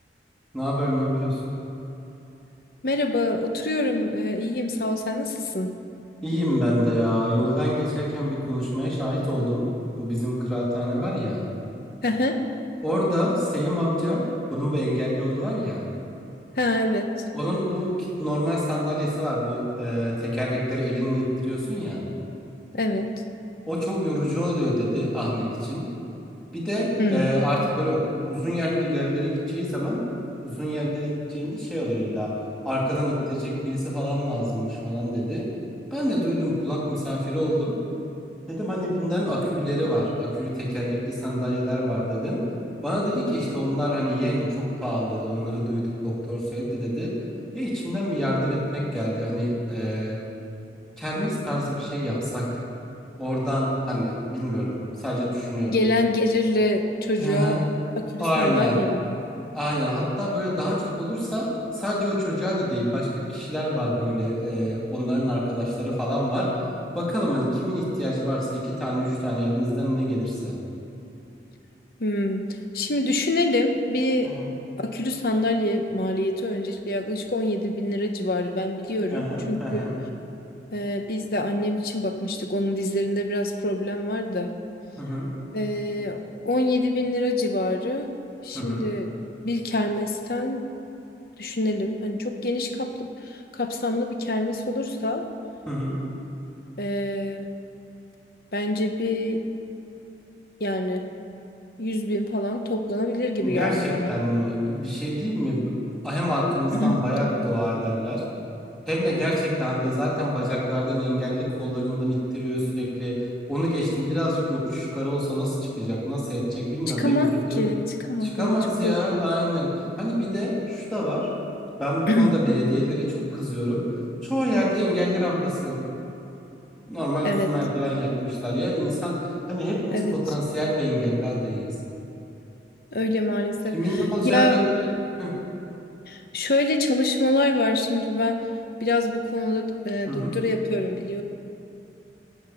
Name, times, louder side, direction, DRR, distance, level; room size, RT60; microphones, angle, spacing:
voice 1, 0.5-1.6 6.2-9.6 10.0-11.4 12.8-14.2 14.5-15.8 17.3-17.9 18.2-22.0 23.7-25.9 26.5-30.0 30.4-32.3 32.6-35.4 35.9-37.7 38.5-42.4 42.8-47.1 47.5-50.2 51.0-52.4 53.2-55.8 57.2-57.6 58.2-58.7 59.5-66.5 66.9-70.6 74.2-74.5 79.1-79.9 85.0-85.3 88.5-88.8 95.7-96.0 103.4-105.7 106.0-108.2 108.9-113.1 113.5-117.6 118.2-119.7 120.0-121.3 121.8-123.8 124.2-125.8 126.9-129.1 129.5-130.0 130.3-131.7 133.7-134.8 135.2-135.3 140.1-140.3, equal, 5° left, -6 dB, 2.7 m, -26 dB
voice 2, 2.8-5.7 12.0-12.4 16.6-17.1 22.7-23.1 27.0-27.3 55.7-57.6 58.0-59.1 72.0-72.4 72.7-74.3 74.8-79.9 80.7-84.5 85.5-86.2 86.4-88.1 88.4-89.1 89.4-90.6 91.4-95.2 96.8-97.5 98.5-99.4 100.6-101.1 101.8-104.1 106.7-107.0 117.0-118.9 122.1-122.4 127.2-127.5 129.9-130.2 132.9-133.8 134.2-134.6 136.1-138.4 138.8-141.2, left 1 dB, 55° left, 5 dB, 1.1 m, -25 dB
15.5 x 8.1 x 5.9 m, 2.9 s
head